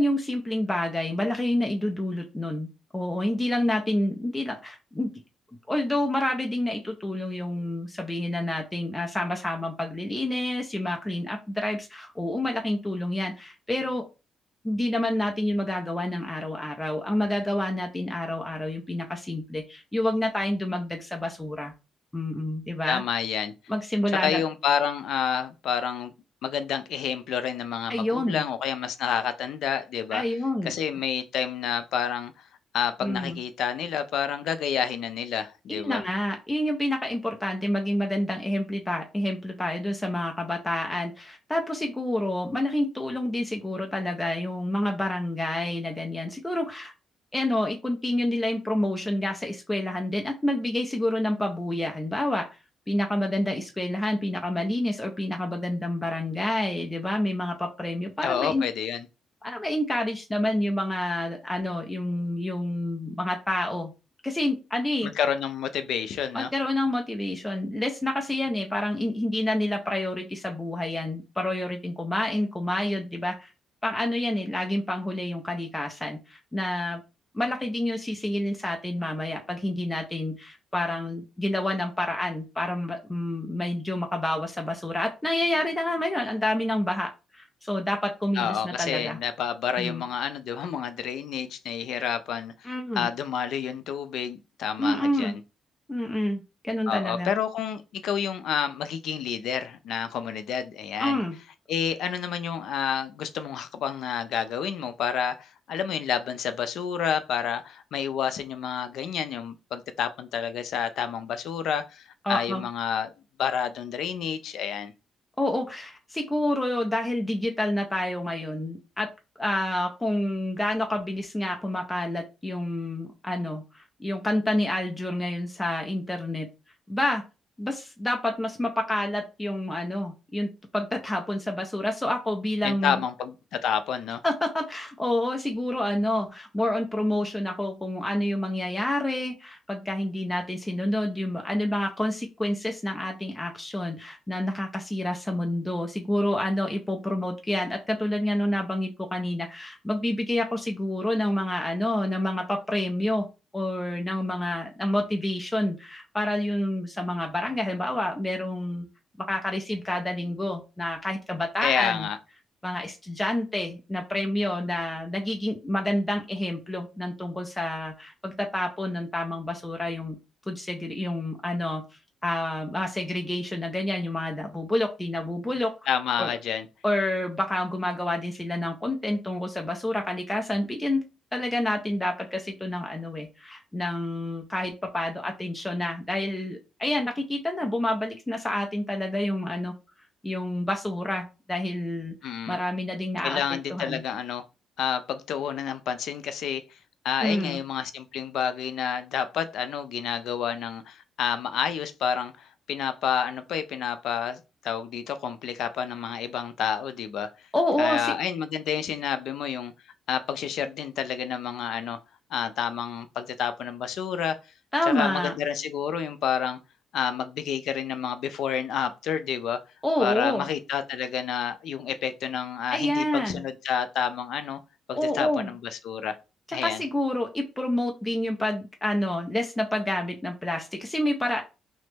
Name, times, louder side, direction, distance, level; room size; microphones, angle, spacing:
voice 1, 0.0-2.7 2.9-5.1 5.7-14.1 14.6-21.7 22.1-23.0 23.7-24.4 27.9-28.4 30.1-30.7 33.0-33.4 35.7-46.9 47.3-52.5 52.9-58.6 59.4-63.9 64.2-65.1 66.3-73.5 73.8-77.0 77.3-89.2 89.8-90.0 92.7-93.1 94.8-95.3 95.9-97.3 101.0-101.4 112.3-112.6 115.4-119.1 119.4-126.5 126.9-127.2 127.6-133.0 134.2-153.3 153.5-158.9 159.2-162.1 162.6-170.2 170.5-171.8 172.2-175.7 176.2-176.4 176.8-181.0 181.3-189.7 190.2-192.1 192.5-194.0 197.2-197.6 207.5-208.1 214.7-215.3 219.8-220.5 222.7-223.4 224.9-225.5 226.5-231.4, left 1 dB, 10° left, 0.5 m, -28 dB
voice 2, 22.9-23.5 24.2-26.1 26.4-30.2 30.6-32.3 32.7-36.0 58.2-59.1 65.0-66.5 88.4-92.7 93.0-95.4 96.9-101.2 101.7-113.1 113.4-114.9 132.6-134.2 161.6-162.2 175.9-176.7 192.2-192.6 193.2-194.5 194.8-196.6 197.0-207.3 207.8-209.7 210.1-212.0 212.3-214.4 214.9-216.6 216.9-219.6 220.0-224.6 224.9-226.2 226.5-226.8, left 8 dB, 75° left, 0.3 m, -29 dB
3.0 x 2.1 x 3.2 m
cardioid pair, 90°, 0 cm